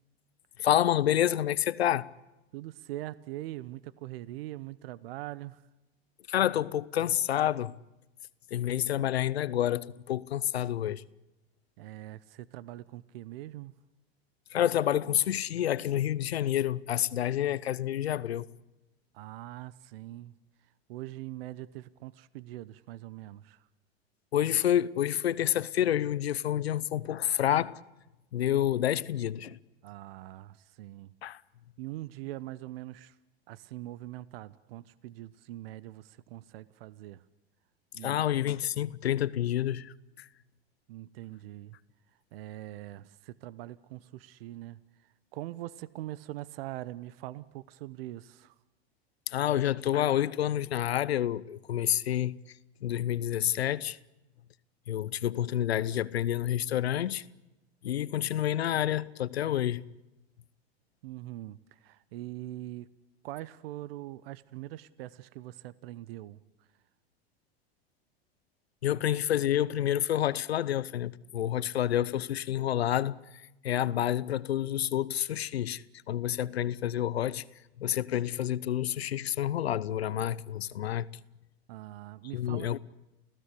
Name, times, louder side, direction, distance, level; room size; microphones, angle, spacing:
voice 1, 0.6-2.1 6.3-7.7 8.5-11.0 14.5-18.5 24.3-27.8 28.3-29.6 31.2-31.4 38.0-39.9 40.2-40.3 49.3-52.4 52.8-54.0 54.9-57.2 57.8-59.8 68.8-73.2 73.6-77.4 77.8-81.1 82.3-82.8, left 11 dB, 90° left, 0.8 m, -28 dB
voice 2, 2.5-5.6 11.8-13.7 19.1-20.3 20.6-23.7 29.8-31.1 31.8-33.2 33.5-37.2 37.9-38.3 40.9-41.8 42.3-48.5 61.0-62.9 63.2-66.4 81.7-82.7, right 15 dB, 70° right, 0.9 m, -42 dB
29.0 x 16.5 x 8.3 m
hypercardioid pair, 100°, 31 cm